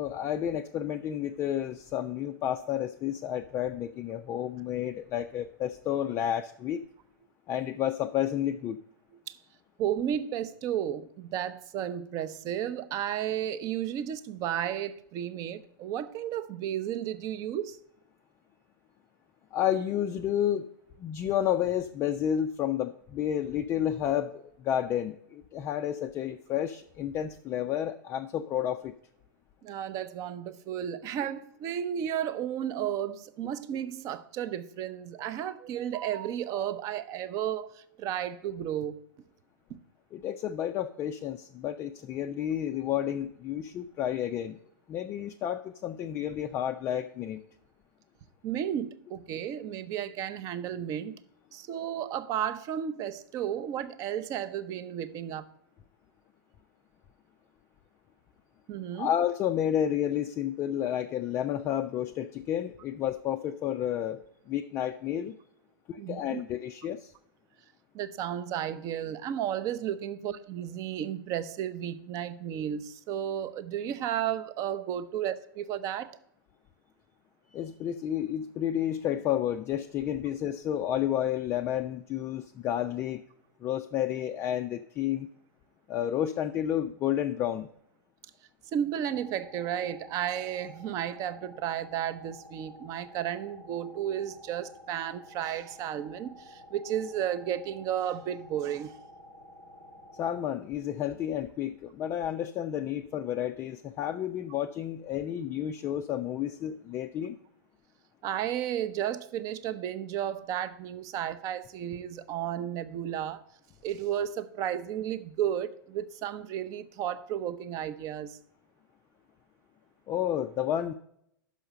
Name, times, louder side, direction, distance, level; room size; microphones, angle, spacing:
voice 1, 0.0-6.8 7.5-8.8 19.5-20.7 21.0-28.9 40.1-44.6 44.9-47.4 59.0-65.4 65.9-67.1 77.5-83.2 83.6-85.3 85.9-87.7 100.2-107.4 120.1-120.9, left 10 dB, 20° left, 0.3 m, -31 dB
voice 2, 9.8-17.8 29.6-39.0 39.7-39.8 48.4-51.2 51.5-55.5 58.7-59.1 66.0-66.4 67.9-76.2 88.7-98.9 108.2-113.4 113.8-118.4, right 10 dB, 30° right, 0.5 m, -33 dB
sound 1, 89.1-100.4, left 1 dB, 80° right, 1.4 m, -51 dB
6.3 x 5.5 x 6.5 m
figure-of-eight pair, 100°, 11 cm